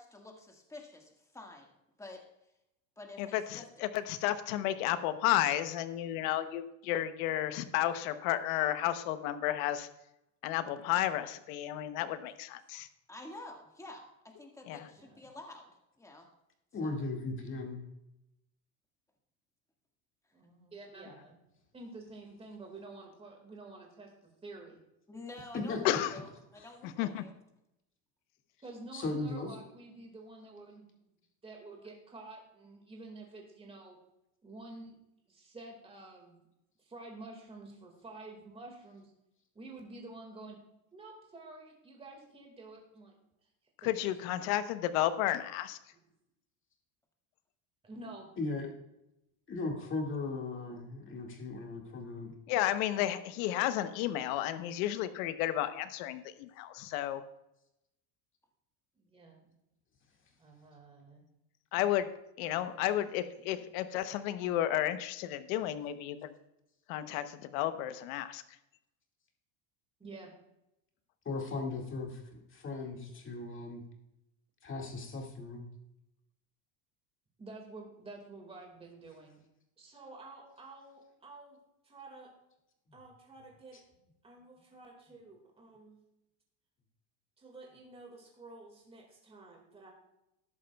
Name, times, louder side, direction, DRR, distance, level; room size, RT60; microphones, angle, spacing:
voice 1, 0.0-1.7 2.0-2.2 3.0-3.7 13.1-16.3 16.8-17.0 25.1-27.3, left 2 dB, 5° left, 1 dB, 1.7 m, -49 dB
voice 2, 3.2-9.9 10.4-12.9 14.7-14.9 25.8-26.1 26.8-27.2 43.8-45.8 52.5-57.2 61.7-62.1 62.4-66.3 66.9-68.4, left 12 dB, 75° left, 12 dB, 1.0 m, -32 dB
voice 3, 15.0-15.3 20.3-21.4 21.7-24.8 28.6-31.1 31.4-34.0 34.4-35.0 35.3-36.4 36.8-39.1 39.5-40.6 40.9-43.2 43.4-43.5 43.8-44.0 45.9-46.0 47.8-48.3 59.0-59.4 60.4-61.2 62.6-62.9 63.4-63.7 70.0-70.3 77.4-79.4 79.8-82.4 82.9-83.9 84.2-86.0 87.4-89.9, right 2 dB, 15° right, 1 dB, 1.9 m, -50 dB
voice 4, 16.7-17.8 25.7-26.0 26.6-26.7 28.9-29.5 48.4-48.7 49.5-52.3 71.3-72.2 72.5-73.8 74.6-75.6, left 3 dB, 30° left, 1 dB, 2.0 m, -37 dB
13.0 x 11.0 x 2.3 m, 0.87 s
supercardioid pair, 125°, 42 cm